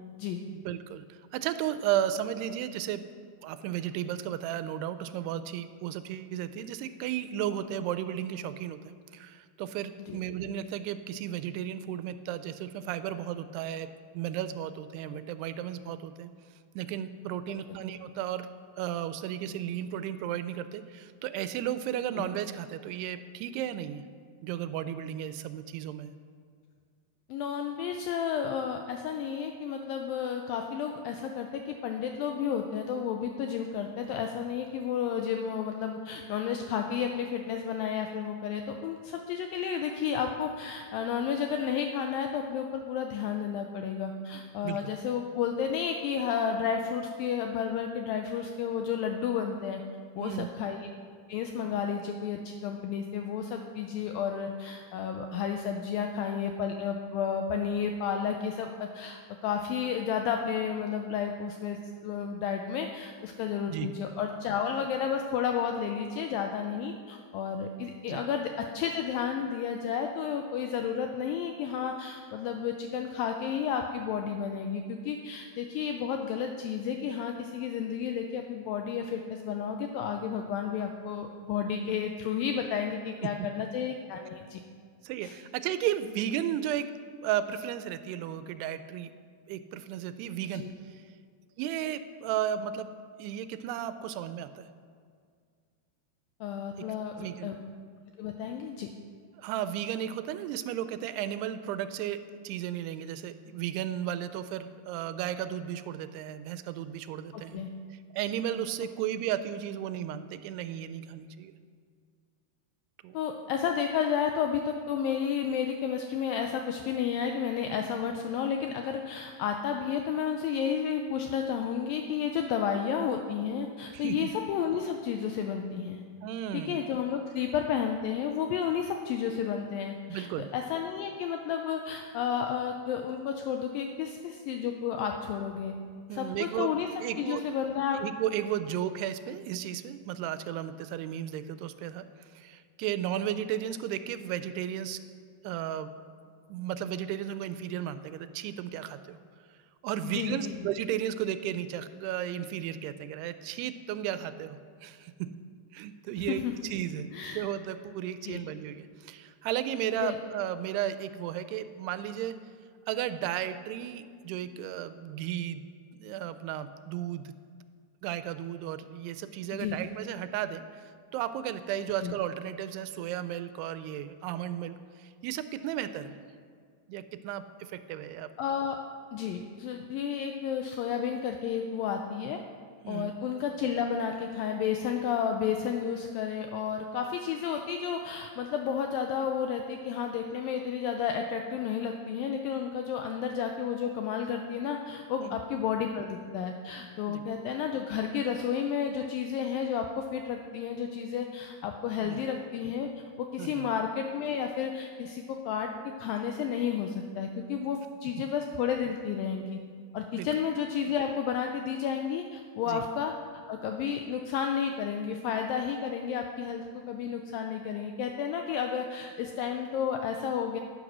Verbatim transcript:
जी, बिल्कुल। अच्छा तो अ, समझ लीजिए जैसे आपने वेजिटेबल्स का बताया नो डाउट उसमें बहुत अच्छी वो सब चीज़ रहती है। जैसे कई लोग होते हैं बॉडी बिल्डिंग के शौकीन होते हैं। तो फिर जी, मैं मुझे नहीं लगता कि किसी वेजिटेरियन फूड में इतना जैसे उसमें फाइबर बहुत होता है, मिनरल्स बहुत होते हैं, विटा विटामिन्स बहुत होते हैं, लेकिन प्रोटीन उतना नहीं होता और अ, उस तरीके से लीन प्रोटीन प्रोवाइड नहीं करते। तो ऐसे लोग फिर अगर जी। नॉन-वेज खाते हैं तो ये ठीक है या नहीं है? जो अगर बॉडी बिल्डिंग है इस सब चीज़ों में? नॉन-वेज अ, ऐसा नहीं है कि मतलब काफ़ी लोग ऐसा करते हैं कि पंडित लोग भी होते हैं, तो वो भी तो जिम करते हैं, तो ऐसा नहीं है कि वो जिम मतलब नॉन-वेज खा के ही अपनी फ़िटनेस बनाए या फिर वो करे। तो उन सब चीज़ों के लिए देखिए आपको अ, नॉन-वेज अगर नहीं खाना है तो अपने ऊपर पूरा ध्यान देना पड़ेगा। अ, बिल्कुल। जैसे वो बोलते नहीं है कि ह ड्राई फ्रूट्स के भर-भर के ड्राई फ्रूट्स के वो जो लड्डू बनते हैं, वो सब हुँ, खाइए। प्रोटीन्स मँगा लीजिए कोई अच्छी कंपनी से, वो सब कीजिए और अ, हरी सब्जियाँ खाइए, पल अ, प पनीर, पालक ये सब अ, काफ़ी ज़्यादा अपने मतलब लाइफ उसमें स डाइट में उसका ज़रूर जी, लीजिए और चावल वगैरह बस थोड़ा-बहुत ले लीजिए, ज़्यादा नहीं और इ इ जी, अगर द अच्छे से ध्यान दिया जाए तो कोई ज़रूरत नहीं है कि हाँ, मतलब चिकन खा के ही आपकी बॉडी बनेगी क्योंकि देखिए ये बहुत गलत चीज़ है कि हाँ, किसी की ज़िंदगी लेके अपनी बॉडी या फिटनेस बनाओगे तो आगे भगवान भी आपको बॉडी के थ्रू ही बताएँगे कि क्या करना चाहिए, क्या नहीं। जी। सही है। अच्छा एक ये वीगन जो एक अ, प्रेफ़रेंस रहती है लोगों की डाइटरी एक प्रेफ़रेंस रहती है वीगन। जी। ये अ, मतलब ये कितना आपको समझ में आता है? अ, एक थोड़ा अ, वीगन खुल के बताएँगे? जी। हाँ, वीगन एक होता है ना जिसमें लोग कहते हैं एनिमल प्रोडक्ट से चीज़ें नहीं लेंगे। जैसे वीगन वाले तो फिर अ, गाय का दूध भी छोड़ देते हैं, भैंस का दूध भी छोड़ देते हैं। ओके, एनिमल उससे ओके। कोई भी आती हुई चीज़ वो नहीं मानते कि नहीं ये नहीं खानी चाहिए। तो तो ऐसा देखा जाए तो अभी तक तो मेरी मेरी केमिस्ट्री में ऐसा कुछ भी नहीं आया कि मैंने ऐसा वर्ड सुना हो, लेकिन अगर आता भी है तो मैं उनसे यही पूछना चाहूँगी कि ये जो दवाइयाँ होती हैं, तो ये सब भी उन्हीं सब चीज़ों से बनती हैं। ठीक है? जो हुँ, हम लोग स्लीपर पहनते हैं, वो भी उन्हीं सब चीज़ों से बनते हैं। तो बिल्कुल। ऐसा नहीं है कि मतलब अ अ, क उनको छोड़ दो कि किस-किस चीज़ों को आप छोड़ोगे? सब हुँ, एक कुछ वो तो उन्हीं सब एक चीज़ों वो से बनता है। आप एक वो एक वो जोक है इस पे इस चीज़ पे मतलब आजकल हम इतने सारे मीम्स देखते हैं तो उसपे था कि नॉन वेजिटेरियंस को देख के वेजिटेरियंस अ, मतलब वेजिटेरियंस उनको इंफीरियर मानते हैं, कहते हैं, "छी! तुम क्या खाते हो?" और जी, वीगन्स जी। वेजिटेरियंस को देख के नीचा अ, इंफीरियर कहते हैं, कह रहा है, "छी! तुम क्या खाते हो?" तो ये एक चीज़ है, इस पे मतलब पूरी एक चेन जी, बनी हुई है। हालाँकि मेरा बिल अ, मेरा एक वो है कि मान लीजिए अगर डायट्री जो एक अ, घी अ, अपना दूध, गाय का दूध और ये सब चीज़ें अगर जी, डाइट में से हटा दें, तो आपको क्या लगता है ये जो जी। आजकल अल्टरनेटिव्स हैं सोया मिल्क और ये आमंड मिल्क, ये सब कितने बेहतर हैं? या कितना इफ़ेक्टिव है या अ, जी, स ये एक सोयाबीन करके एक वो आती है और हुँ, उनका चिल्ला बना के खाएँ, बेसन का बेसन यूज़ करें और काफ़ी चीज़ें होती हैं जो मतलब बहुत ज़्यादा वो रहती है कि हाँ, देखने में इतनी ज़्यादा अट्रैक्टिव नहीं लगती हैं, लेकिन उनका जो अंदर जाके वो जो कमाल करती है ना, वो हुँ, आपकी बॉडी पर दिखता है। तो जी, कहते हैं ना, जो घर की रसोई में जो चीज़ें हैं, जो आपको फिट रखती हैं, जो चीज़ें आपको हुँ, हेल्दी रखती हैं, वो हुँ, किसी हुँ, मार्केट में या फिर किसी को काट के खाने से नहीं हो सकता है क्योंकि वो चीज़ें बस थोड़े दिन की रहेंगी और किचन बिल्कुल, में जो चीज़ें आपको बना के दी जाएँगी, वो जी, आपका अ, कभी नुकसान नहीं करेंगी, फ़ायदा ही करेंगे, आपकी हेल्थ को कभी नुकसान नहीं करेंगी। कहते हैं ना कि अगर इस टाइम तो ऐसा हो गया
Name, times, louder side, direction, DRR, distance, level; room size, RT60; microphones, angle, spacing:
voice 1, 0.5-3.0 3.4-13.9 14.1-16.3 16.8-18.5 18.8-24.0 24.4-26.1 44.6-44.9 50.2-50.5 51.7-51.8 63.7-63.9 68.1-68.2 83.4-83.5 85.0-86.9 87.2-89.1 89.5-91.0 91.6-92.9 93.2-94.7 96.8-96.9 97.2-97.5 99.4-102.2 102.4-107.6 108.1-111.5 113.0-113.2 123.9-124.3 126.2-126.8 130.1-130.5 136.1-136.7 137.0-137.4 138.0-142.1 142.3-145.0 145.4-145.9 146.5-149.2 149.8-155.1 155.7-157.1 157.4-162.4 162.9-165.6 166.0-167.3 168.0-176.2 176.9-178.3 182.8-183.1 195.2-195.4 197.1-197.2 202.0-202.2 203.4-203.7 210.1-210.3 212.6-212.8, right 11 dB, 85° right, 12 dB, 2.6 m, -34 dB
voice 2, 17.5-17.8 22.2-22.3 27.3-49.8 50.2-50.9 51.3-61.8 62.0-84.6 85.2-85.3 90.5-90.7 96.4-97.6 98.2-98.9 107.3-107.7 113.1-126.0 126.5-135.7 136.1-136.9 137.2-138.0 150.0-150.6 156.2-156.5 157.1-157.4 158.3-158.4 160.0-160.2 169.5-169.8 172.0-172.1 178.4-178.8 179.1-182.4 182.9-202.9 203.2-205.7 206.0-209.6 209.9-213.1 213.5-220.6, left 8 dB, 90° left, 4 dB, 2.0 m, -32 dB
10.0 x 9.3 x 6.1 m, 2.1 s
omnidirectional pair, 4.7 m